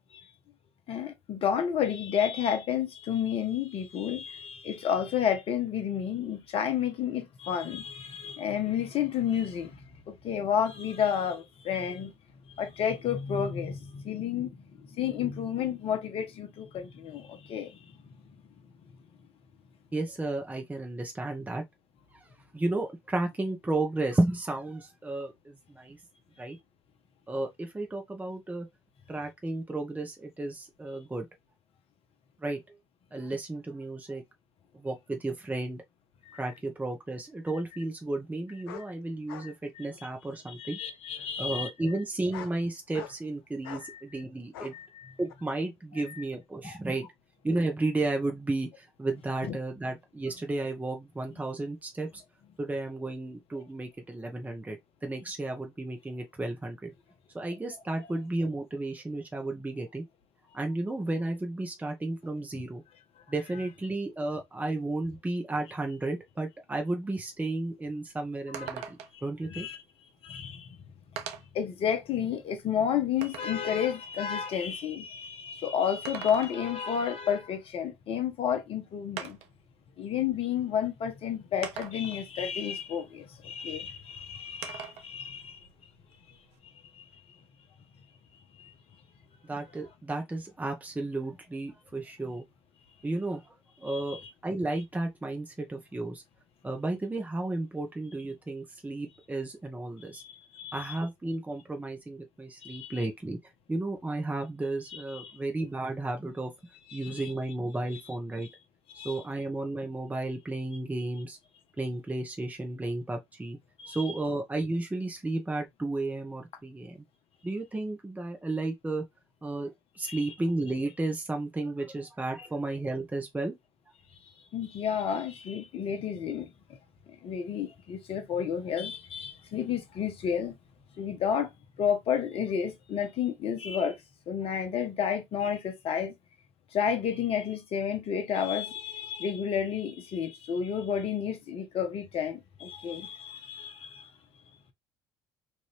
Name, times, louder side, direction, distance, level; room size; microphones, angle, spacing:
voice 1, 0.9-12.1 12.6-17.9 36.2-36.4 39.4-39.8 40.5-41.7 43.7-44.0 44.7-45.1 46.1-46.2 46.6-46.8 49.4-49.6 62.5-62.6 68.5-68.7 69.5-69.8 70.2-70.8 71.5-79.4 80.0-85.6 86.9-87.0 88.6-88.7 93.9-94.2 100.1-101.0 102.6-103.0 104.9-105.4 106.9-107.3 107.9-108.0 108.9-109.2 113.8-114.1 120.0-120.3 122.4-122.5 124.5-126.5 127.2-130.6 131.0-131.5 131.8-134.0 134.3-136.1 136.7-144.1, left 8 dB, 50° left, 0.9 m, -31 dB
voice 2, 19.9-21.6 22.5-26.0 26.4-26.6 27.3-28.7 29.1-31.3 32.4-32.6 33.1-34.2 34.7-35.8 36.3-40.8 41.4-44.7 45.2-47.1 47.4-52.2 52.6-56.9 57.3-60.0 60.5-62.8 63.3-69.7 89.5-92.4 93.0-96.2 96.6-100.2 100.7-103.4 103.7-106.5 106.9-108.5 109.0-111.4 111.8-113.6 113.9-117.0 117.4-119.0 119.4-119.7 120.0-123.5, right 2 dB, 15° right, 0.9 m, -33 dB
sound 1, 36.6-36.7 38.7-38.9 39.3-39.5 39.9-40.4 41.2-41.3 42.1-42.6 42.9-43.3 43.6-43.9 44.5-44.8 45.3-45.4, left 9 dB, 80° left, 0.5 m, -44 dB
sound 2, 67.6-67.7 68.0-68.1 68.5-69.3 70.3-70.4 71.2-71.6 72.2-73.6 75.8-76.8 78.3-78.4 79.2-79.6 80.6-80.7 81.6-82.2 84.6-85.1 85.5-86.6, right 8 dB, 65° right, 0.6 m, -41 dB
3.1 x 2.6 x 3.2 m
hypercardioid pair, 65°, 12 cm